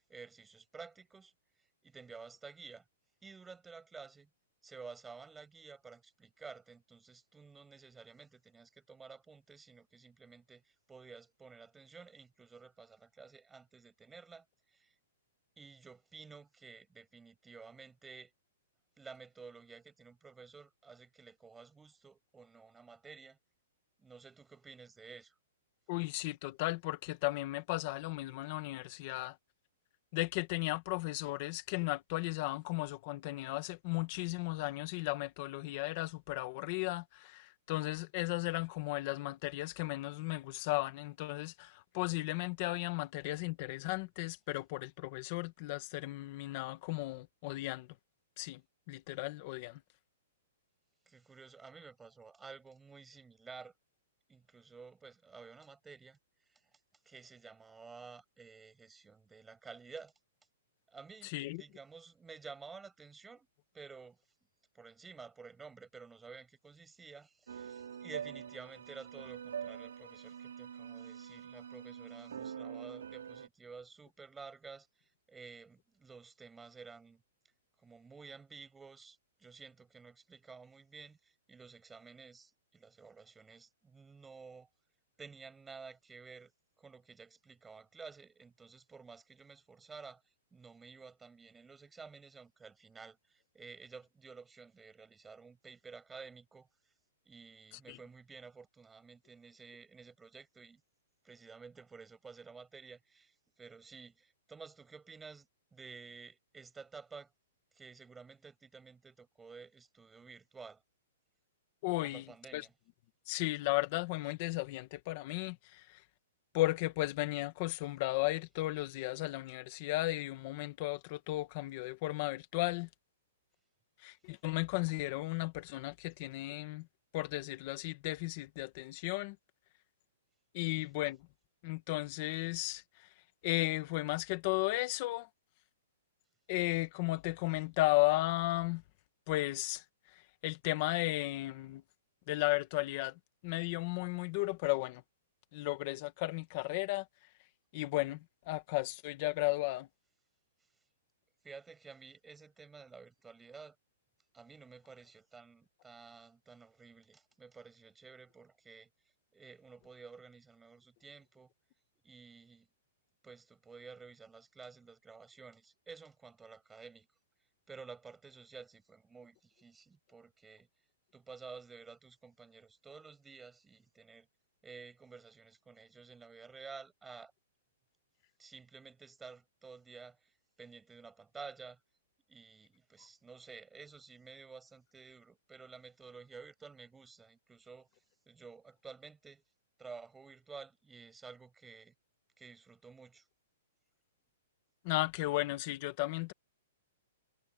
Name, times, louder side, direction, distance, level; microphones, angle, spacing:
voice 1, 0.1-1.3 1.8-2.8 3.2-4.3 4.6-14.9 15.6-18.3 19.0-23.4 24.0-25.3 51.1-53.7 54.3-56.2 56.5-56.6 57.0-60.1 60.9-63.5 63.7-64.2 64.7-77.2 77.8-84.7 85.2-86.5 86.8-90.2 90.5-96.7 97.2-100.8 101.2-107.3 107.7-110.8 112.0-112.7 130.6-130.9 151.4-153.8 154.3-158.9 159.3-161.5 162.0-162.7 163.2-167.1 167.7-170.7 171.1-174.3 174.6-177.3 178.4-181.8 182.3-187.9 188.3-189.4 189.8-191.9 192.4-193.2, right 5 dB, 5° right, 7.8 m, -52 dB
voice 2, 25.9-29.4 30.1-47.9 48.4-48.6 48.9-49.8 61.2-61.6 97.9-98.0 111.8-112.2 112.5-112.6 113.3-116.0 116.5-122.9 124.0-126.9 127.1-129.4 130.5-131.2 131.6-133.1 133.4-135.3 136.5-138.8 139.3-139.8 140.4-141.8 142.3-145.0 145.5-147.1 147.7-149.9 194.8-196.3, left 19 dB, 30° left, 1.5 m, -35 dB
sound 1, 67.5-73.5, right 8 dB, 90° right, 5.2 m, -44 dB
hypercardioid pair, 175°, 0 cm